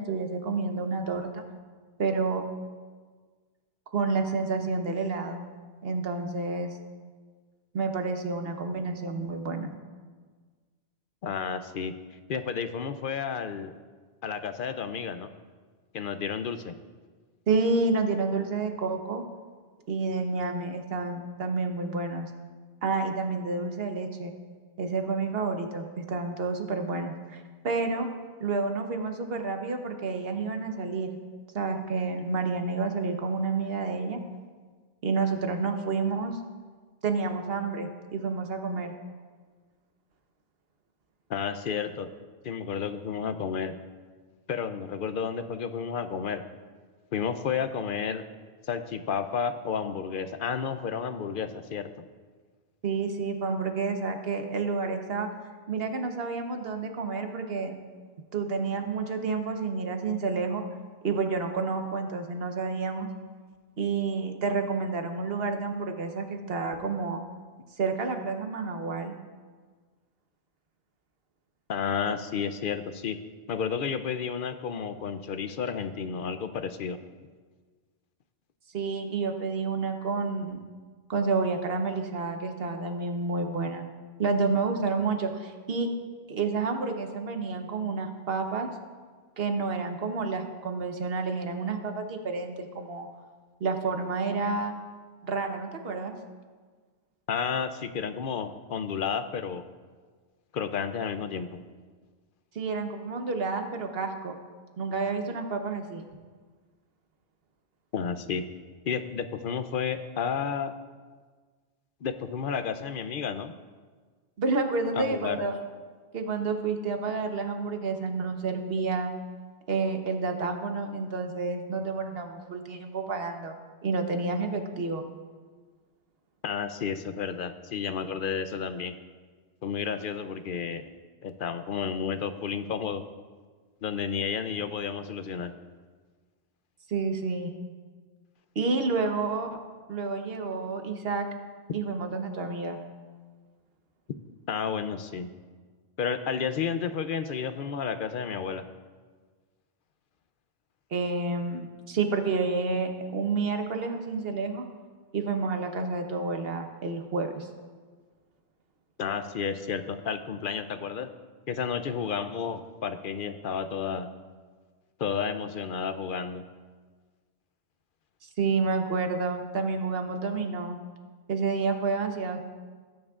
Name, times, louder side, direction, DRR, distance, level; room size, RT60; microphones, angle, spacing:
voice 1, 0.0-1.4 2.0-2.4 3.9-5.4 5.8-6.8 7.7-9.7 17.5-19.2 19.9-22.3 22.8-24.3 24.8-28.1 28.4-31.2 31.5-34.2 35.0-36.4 37.0-38.9 52.8-55.3 55.7-57.7 58.3-60.6 61.0-63.1 63.8-67.2 67.8-69.1 78.7-80.6 81.1-83.9 84.2-85.9 86.3-88.7 89.4-93.1 93.6-94.7 95.2-96.1 102.5-104.4 104.8-106.0 114.4-115.6 116.1-119.1 119.7-123.6 123.8-125.0 136.9-137.5 138.5-139.6 139.9-141.3 141.7-142.8 150.9-154.7 155.1-157.5 168.2-170.8 171.3-172.4, right 4 dB, 65° right, 5 dB, 1.2 m, -29 dB
voice 2, 11.2-11.9 12.3-13.7 14.2-15.3 15.9-16.7 41.3-42.1 42.4-43.7 44.5-46.4 47.1-48.2 48.6-51.9 71.7-73.2 73.5-77.0 97.3-99.6 100.5-101.6 107.9-108.4 108.9-110.7 112.0-113.5 115.0-115.4 126.4-128.9 129.6-130.8 131.2-133.0 133.8-135.5 144.5-145.3 146.0-148.6 159.0-161.1 161.5-164.1 165.0-166.4, left 6 dB, 60° left, 10 dB, 0.7 m, -31 dB
17.5 x 9.4 x 2.4 m, 1.5 s
omnidirectional pair, 1.1 m